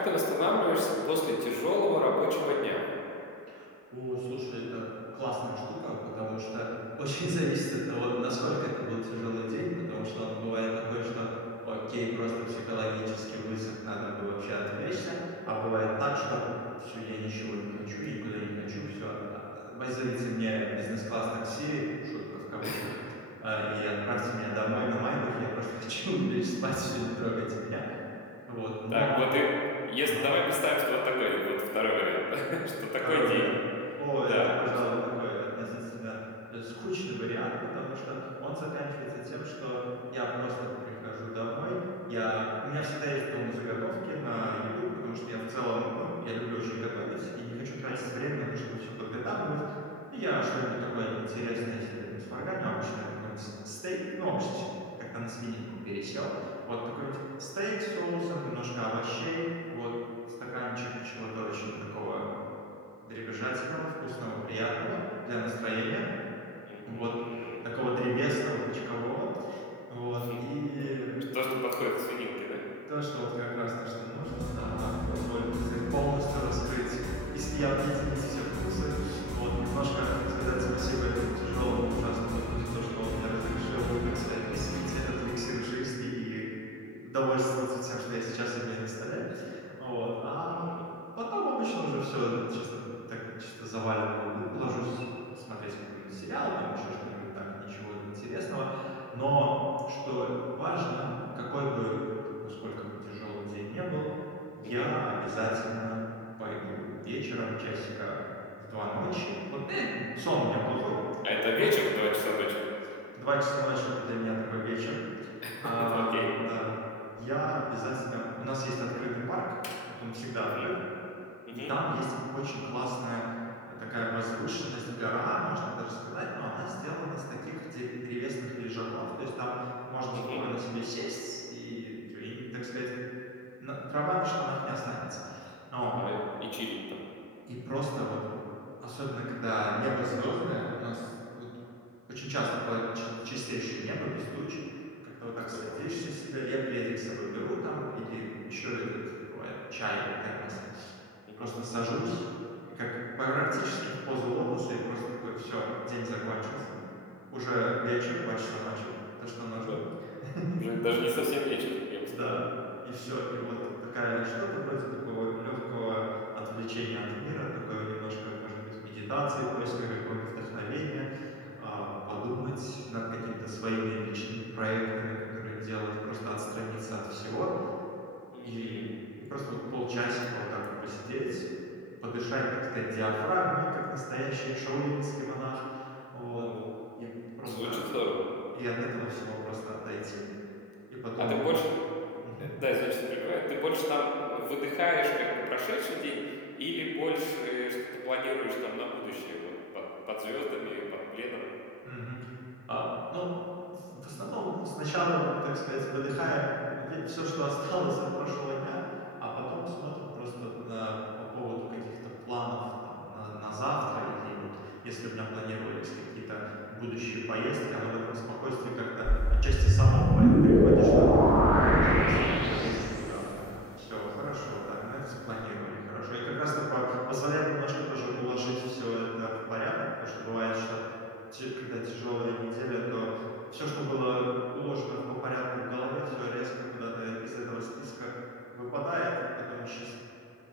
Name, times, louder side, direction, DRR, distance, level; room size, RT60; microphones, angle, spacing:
voice 1, 0.0-2.8 22.6-22.9 28.9-29.4 29.9-33.5 34.3-34.5 47.9-48.0 66.7-67.6 70.3-70.4 70.8-70.9 71.3-72.6 90.0-90.8 104.8-104.9 111.2-112.6 115.4-116.3 119.6-119.8 120.5-120.7 121.5-121.7 130.1-130.4 135.8-137.0 145.5-145.8 151.3-151.5 159.6-159.8 160.6-162.4 163.6-163.7 178.3-178.9 186.4-186.7 187.5-188.2 191.2-191.6 192.4-201.5, left 2 dB, 30° left, -2 dB, 0.3 m, -31 dB
voice 2, 3.5-6.7 7.0-11.3 11.6-16.4 16.8-23.1 23.4-28.0 28.5-29.3 30.1-30.3 33.0-33.5 34.0-36.2 36.5-39.9 40.1-41.8 42.1-49.8 50.1-54.6 55.0-59.4 59.7-59.9 60.4-62.3 63.0-65.0 65.3-66.1 66.8-69.6 69.9-71.2 72.9-86.5 86.8-90.7 91.2-95.1 95.3-99.6 99.9-104.2 104.6-106.0 106.4-108.2 108.6-111.0 111.3-111.7 113.1-115.0 115.6-116.7 117.2-119.6 119.8-120.7 121.5-123.4 123.7-132.9 133.6-136.0 137.4-138.2 138.8-141.5 142.1-144.8 145.2-150.9 151.4-152.2 152.7-152.9 153.2-156.8 157.3-158.9 159.2-160.5 162.1-162.4 162.8-177.7 178.4-178.8 179.2-182.5 182.7-186.4 187.0-187.1 187.4-187.8 188.5-190.3 190.9-191.4 192.2-192.5 201.8-202.3 202.7-203.3 203.7-208.8 209.2-212.0 212.3-221.3 221.8-230.8 231.3-233.2 233.5-238.1 238.5-240.0, equal, 90° right, -6 dB, 0.7 m, -34 dB
sound 1, 74.2-85.3, equal, 45° right, 1.0 m, -35 dB
sound 2, 219.0-223.0, equal, 15° right, 0.7 m, -22 dB
4.0 x 2.0 x 2.3 m, 2.8 s
head